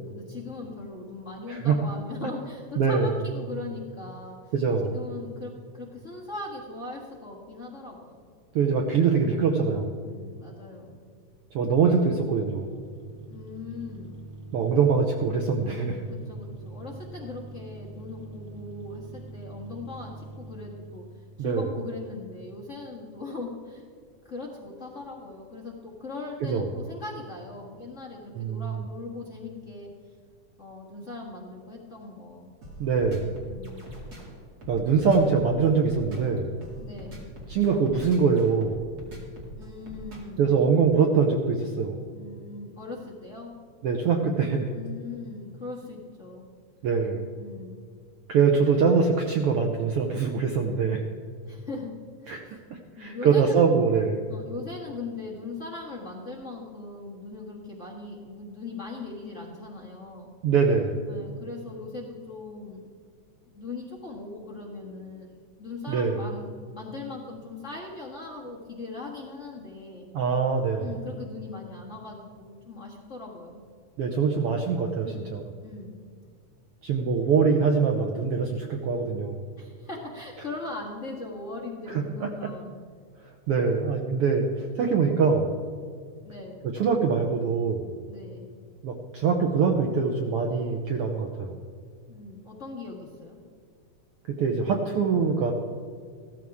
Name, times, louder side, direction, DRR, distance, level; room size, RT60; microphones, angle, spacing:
voice 1, 0.0-4.5 4.8-8.2 10.0-11.0 13.3-14.1 16.1-23.8 24.2-29.9 30.6-32.5 33.4-33.9 36.8-37.3 39.6-40.6 42.1-43.5 44.7-46.5 47.4-47.8 51.4-51.9 52.2-52.6 53.0-53.7 54.3-60.3 61.1-62.9 63.5-70.1 70.8-73.6 75.0-76.0 79.6-82.7 86.2-86.7 88.1-88.5 92.1-93.4, left 3 dB, 35° left, -3 dB, 1.4 m, -40 dB
voice 2, 2.8-3.1 4.5-5.0 8.5-9.9 11.5-12.7 14.5-16.0 21.4-21.7 26.4-26.7 28.4-28.7 32.8-33.3 34.7-36.5 37.5-38.8 40.4-42.0 43.8-44.7 46.8-47.3 48.3-51.0 52.3-52.4 52.7-54.2 60.4-61.0 65.9-66.2 70.1-70.9 74.0-75.4 76.8-79.4 81.9-82.5 83.5-85.5 86.6-87.9 88.8-91.6 94.3-95.5, right 5 dB, 70° right, 2 dB, 1.4 m, -23 dB
sound 1, 11.5-21.3, right 3 dB, 55° right, 1.0 m, -44 dB
sound 2, 32.6-40.4, right 1 dB, 30° right, 2.7 m, -43 dB
15.0 x 14.0 x 3.6 m, 2.1 s
omnidirectional pair, 3.5 m